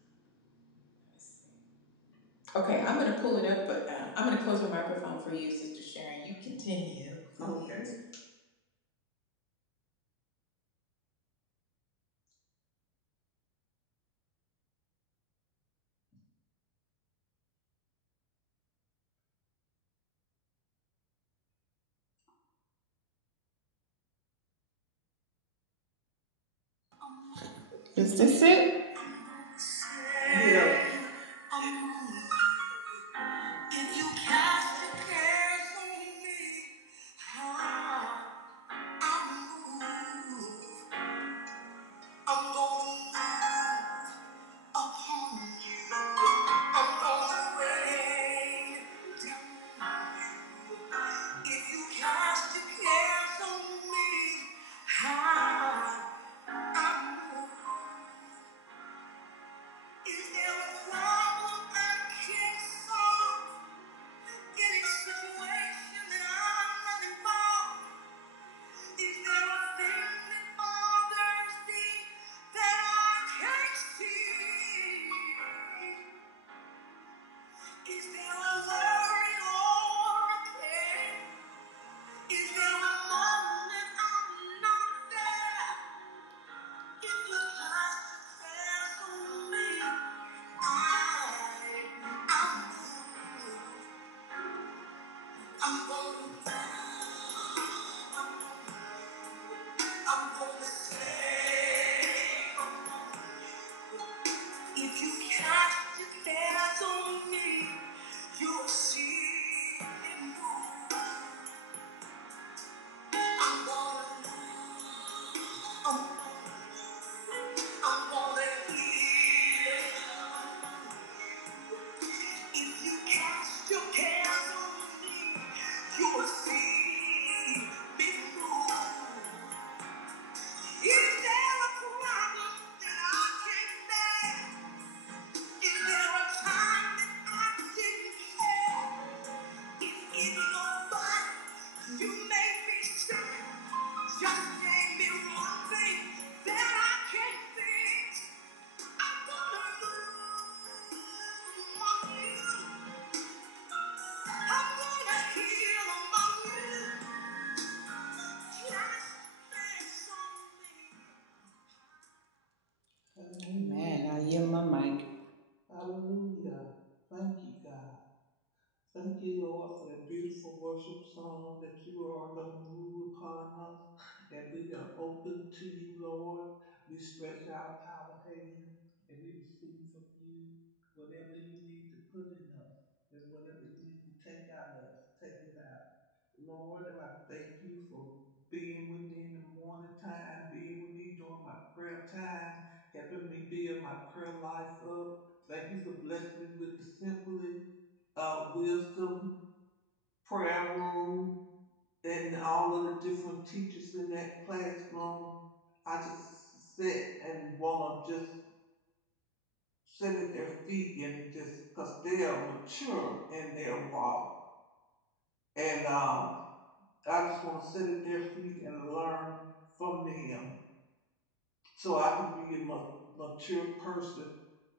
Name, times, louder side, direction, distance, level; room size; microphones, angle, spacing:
voice 1, 1.3-1.6 2.5-7.9, left 3 dB, 60° left, 0.7 m, -33 dB
voice 2, 7.4-7.9 30.3-30.7 33.5-33.6 33.8-33.9 42.1-42.2 90.5-90.7 92.0-92.4 140.1-140.3 141.9-142.1 163.2-164.2 165.7-166.7 167.1-168.0 168.9-176.5 176.9-178.7 179.1-180.5 180.9-181.8 182.1-182.7 183.1-184.9 185.2-185.8 186.4-188.2 188.5-192.6 192.9-195.0 195.5-197.6 198.2-199.3 200.3-201.3 202.0-205.3 205.8-208.2 209.9-211.5 211.7-214.3 215.6-216.3 217.0-219.4 219.8-220.6 221.8-224.2, right 1 dB, 25° left, 1.4 m, -39 dB
voice 3, 27.0-161.1 163.4-165.3, right 4 dB, 80° right, 0.4 m, -33 dB
3.1 x 2.7 x 2.8 m
figure-of-eight pair, 90°, 14 cm